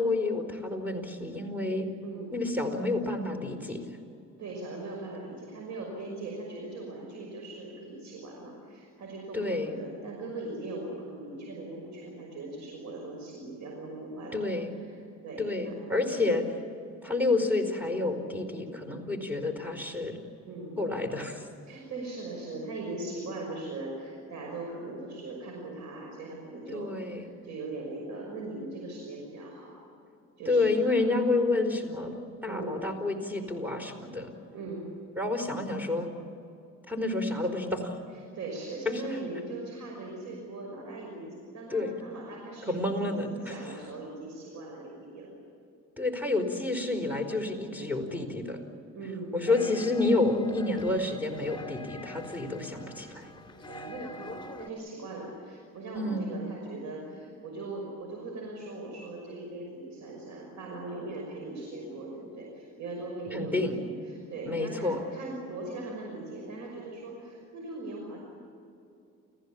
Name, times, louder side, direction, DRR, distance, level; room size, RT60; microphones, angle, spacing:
voice 1, 0.0-1.9 2.3-3.8 9.3-9.7 14.3-14.7 15.4-16.4 17.0-20.2 20.8-21.4 26.7-27.3 30.5-32.1 32.4-34.3 35.2-36.1 36.9-38.0 41.7-41.9 42.6-43.6 46.0-48.6 49.3-53.3 55.9-56.3 63.3-63.8 64.4-65.0, left 2 dB, 5° right, 6 dB, 4.9 m, -29 dB
voice 2, 2.0-2.3 4.4-14.4 14.8-16.2 20.5-20.8 21.7-29.8 30.4-31.3 32.5-32.8 34.5-34.9 38.3-45.3 48.9-49.7 53.7-63.8 64.1-68.2, right 2 dB, 70° right, 0 dB, 5.9 m, -40 dB
sound 1, 49.5-54.7, left 1 dB, 15° left, 2.5 m, -45 dB
29.5 x 15.5 x 8.7 m, 2.6 s
cardioid pair, 90°, 30 cm